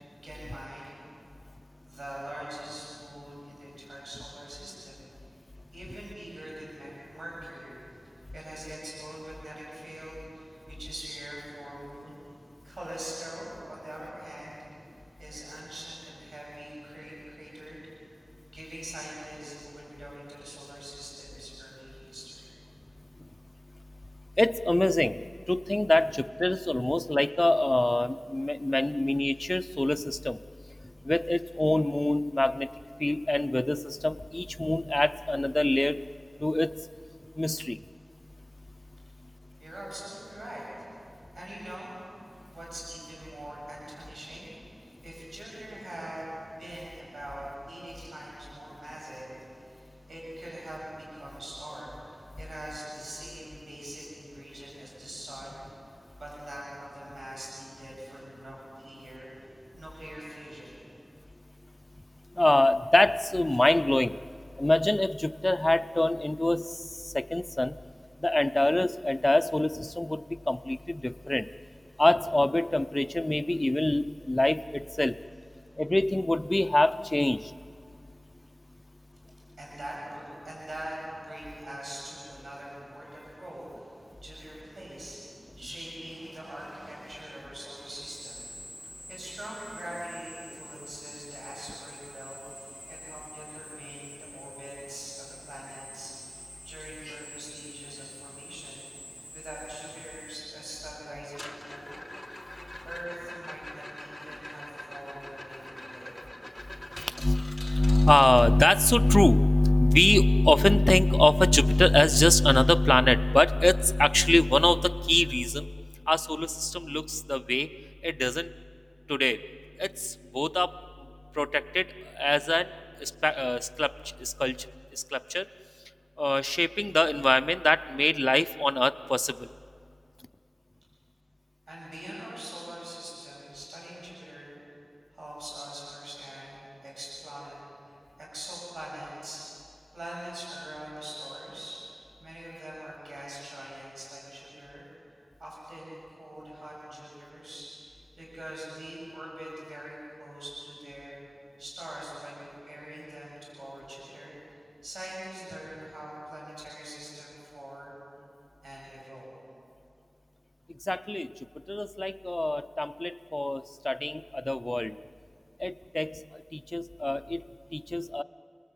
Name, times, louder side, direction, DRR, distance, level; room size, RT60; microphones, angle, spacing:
voice 1, 0.2-1.0 1.8-5.0 5.7-7.8 8.3-12.2 12.6-14.7 15.2-17.9 18.5-22.5 39.6-40.9 41.3-41.9 42.5-46.3 46.6-55.6 56.2-59.3 59.7-60.8 79.6-83.9 84.2-88.4 89.1-99.1 99.3-102.0 102.7-106.1 131.7-134.6 135.1-137.6 137.9-139.4 139.9-144.9 145.4-151.2 151.6-158.0 158.6-159.3, right 1 dB, 90° right, -5 dB, 7.1 m, -43 dB
voice 2, 24.4-30.4 31.1-32.7 33.0-36.0 36.4-36.8 37.4-37.8 62.4-64.2 64.6-66.8 67.1-67.8 68.2-71.5 72.0-75.2 75.8-77.5 107.2-115.8 116.1-117.7 118.0-118.5 119.1-119.4 119.8-120.7 121.4-121.9 122.1-122.7 123.0-123.9 124.2-124.5 125.1-125.5 126.2-129.3 160.9-161.3 161.7-165.0 165.6-166.2 166.5-167.4 167.7-168.2, left 1 dB, 25° left, 11 dB, 0.6 m, -24 dB
Drill, 83.0-100.4, equal, 15° right, 2.3 m, -48 dB
sound 1, 101.2-109.2 111.5-111.6 111.8-112.1 112.6-112.7 113.2-113.3 115.2-115.3, left 1 dB, 5° left, 3.3 m, -44 dB
29.5 x 20.0 x 8.4 m, 2.6 s
wide cardioid pair, 45°, 0 cm